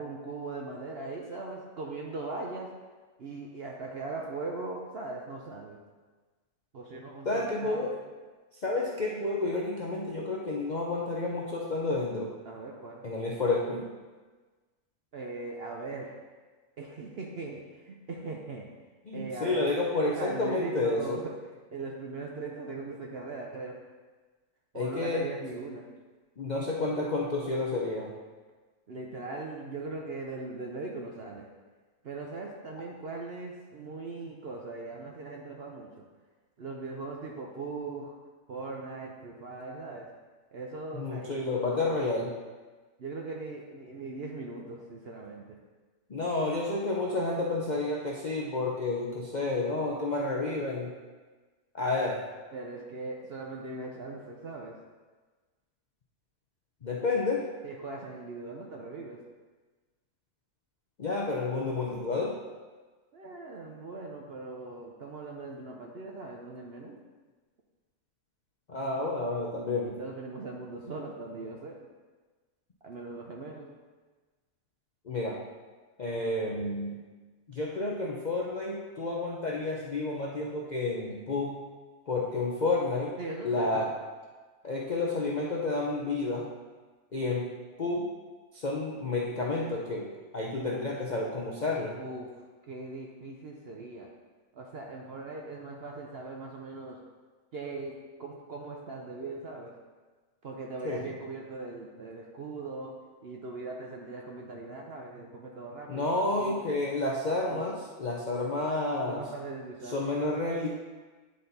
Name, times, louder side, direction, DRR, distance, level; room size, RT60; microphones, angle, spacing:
voice 1, 0.0-2.7 3.2-5.8 6.7-8.0 12.5-13.0 15.1-16.2 16.8-18.7 19.1-19.7 20.2-21.3 21.7-23.8 24.7-25.9 28.9-31.5 32.0-36.1 36.6-38.2 38.5-40.1 40.5-42.3 43.0-45.6 52.5-54.8 57.6-59.2 63.1-67.0 70.0-71.8 72.8-73.7 83.2-83.8 90.5-90.8 92.0-94.1 94.5-97.0 97.5-99.7 100.4-102.9 103.2-106.6 107.5-107.6 109.1-110.0, right 3 dB, 55° right, 0 dB, 0.7 m, -40 dB
voice 2, 7.2-7.9 8.5-12.3 13.0-13.9 19.1-21.2 24.7-25.3 26.4-28.1 40.9-42.3 46.1-50.9 51.7-52.2 56.8-57.5 61.0-62.4 68.7-70.0 75.0-75.4 76.0-77.0 77.5-81.6 82.1-83.2 83.4-83.9 84.6-86.5 87.1-87.5 87.8-88.1 88.5-92.0 100.8-101.1 105.9-109.2 109.8-110.7, left 2 dB, 50° left, -3 dB, 0.5 m, -30 dB
9.5 x 4.1 x 4.0 m, 1.3 s
omnidirectional pair, 1.7 m